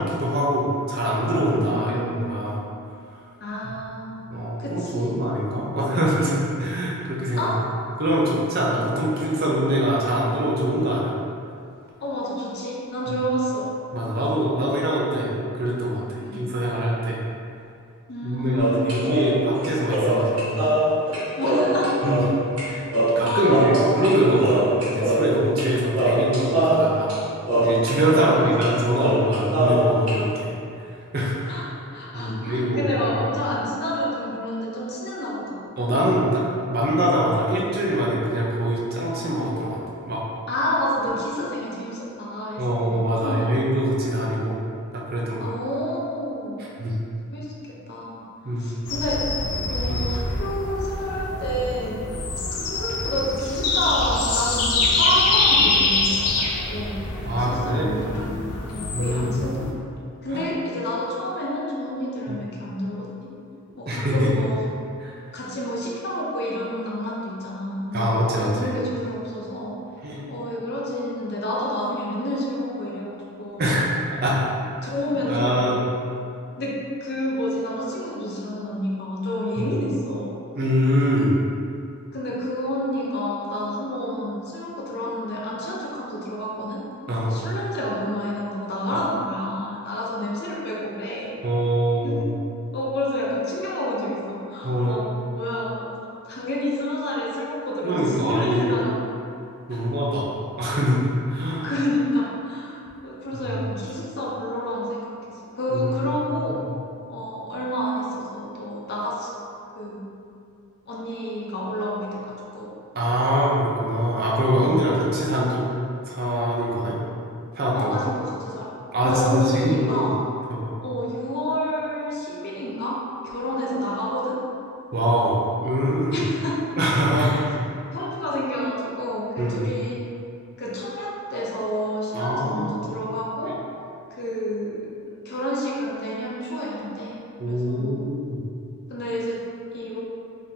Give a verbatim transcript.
기도 하고 잘 안 들어온다 이러니까 아 어 그거 좋은 그치. 말인가? 그렇게 어? 생각하거든. 그러면 좋지 않나? 보통 기숙사 룸메가 잘 안 들어오면 좋은 거 아니야? 어 맞아 좋지. 난 음. 조용했어. 맞아. 나도 나도 일 학년 때 그랬던 것 같아. 기숙사 생활할 때 룸메가 음 되게 위에 밖에서만 있어가지고 가끔 이제 그러더라고. 이제 술에 너무 취해서 게임 하고 있다가 이제 주변 사람들이 나한테 전화 오는 거야. 룸메 번호로 이렇게. 음 근데 그리고 막 엄청 안 친하면 좀 그런데 좀 친했나 보다. 어 나는 딱 만나자마자 일주일 만에 그냥 거의 짱 친해졌던 것 같아. 막 아 맞아 너 기숙사 되게 재밌었다 어 어 맞아. 했었구나. 여행도 같이 다니고 딱 그랬던 것 같아. 오 음. 재밌었겠다. 음. 근데 어 학교 생활할 때 생각보다 그 기숙사랑 친한 사람들이 많았던 것 같아. 아 기숙사 그래? 룸메랑 어 거의 안 음. 친했던 것 같아. 근데 이제 나도 처음에는 저 언니들은 왜 이렇게 안 들어오지? 뭐 가끔 뭐 같이 뭐 시켜 먹고 이런 낭만도 있잖아. 아 맞지 그런 맞지. 게 전혀 없어서 '어 왜 그러지?' 했는데 나도 나중에 맨날 술 먹고 이래 가지고 들어오면 좀 아. 근데 그 뭐지 남자친구도 지내던 언니가 좀 예민했어. 음. 근데 그 언니가 나 한 번 술 먹고 들어왔는데 안 취한 척하면서 들어갔거든? 근데 어. 술 냄새가 너무 많이 난다고 나가라는 거야. "나가서 냄새를 빼고 오래." 어. 어 그래서 약간 충격 먹은 적 있어. 헐. '어 뭐야 당연히 스무 살에 술 먹고 들어와서 그러니까 술 냄새 아니 나나?' 너무하다. 그니까. 그 그래서 약간 음. 기숙사 별로라는 생각했어. 그 음. 그러고 어 얼마 안 있어서 또 나갔어. 그 언니가 올라오게 돼 가지고. 아 그랬구나. 아 그러면 언니랑 같이 산 적 사는 거네? 어 살았던 거네? 아직도 같이 살아. 아 그 진짜 언니가 지금도 대박. 어 유월 십일 인가 결혼해서 나가거든? 와우. 음. 형부가 생겨 가지고 그 음. 둘이 그 청약돼서 신혼집 먼저 아. 들어가고 그 결혼식은 내년 초에 한대. 그래서 오. 근데 이제 이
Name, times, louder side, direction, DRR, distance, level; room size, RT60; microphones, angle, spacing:
voice 1, 0.0-2.6 3.6-3.8 4.3-7.5 8.0-11.2 13.1-13.2 13.9-17.2 18.2-20.6 22.0-22.2 22.6-22.9 23.2-27.1 27.6-30.6 31.1-31.6 32.1-33.3 35.8-39.8 40.1-40.2 42.6-44.6 44.9-45.5 46.6-47.0 48.4-48.7 49.9-50.0 57.2-58.0 58.9-59.7 60.3-60.5 62.3-62.4 63.9-64.3 65.0-65.1 67.9-68.8 70.0-70.3 73.6-73.8 74.2-74.4 75.3-75.8 79.6-79.7 80.6-81.3 87.1-87.3 91.4-92.2 94.6-95.0 97.8-98.7 99.7-100.3 100.6-101.7 103.3-103.7 105.7-106.1 106.4-106.7 112.9-115.6 116.0-117.0 117.5-117.9 118.9-120.1 120.5-120.7 124.9-126.2 126.8-127.3 129.4-129.7 132.1-132.9 137.4-138.4, equal, 45° right, -4 dB, 0.6 m, -23 dB
voice 2, 1.7-2.4 3.4-4.3 4.6-5.2 7.4-7.8 12.0-13.7 16.2-16.5 18.1-19.3 21.4-22.1 23.2-23.9 28.2-29.0 31.5-35.7 40.5-43.5 45.4-46.7 47.3-48.2 48.6-49.3 49.7-52.1 52.6-59.6 60.2-63.3 63.8-64.7 65.3-69.8 70.3-73.7 74.8-75.9 76.6-80.4 82.1-86.9 87.3-91.4 92.0-92.2 92.7-99.0 99.7-99.8 101.6-106.6 107.1-109.3 109.7-110.0 110.9-112.7 117.7-118.8 119.0-120.2 120.8-124.4 126.1-126.8 127.1-127.5 127.9-130.0 130.6-133.6 134.1-134.9 135.2-137.9 138.9-140.0, equal, 45° left, -3 dB, 0.6 m, -29 dB
sound 1, 18.6-22.7 22.9-24.1 24.4-25.7 26.0-28.3 28.6-28.7 29.0-30.1, right 1 dB, 90° right, 1.2 m, -22 dB
sound 2, 48.9-59.7, left 3 dB, 90° left, 0.5 m, -25 dB
3.7 x 3.6 x 2.8 m, 2.4 s
head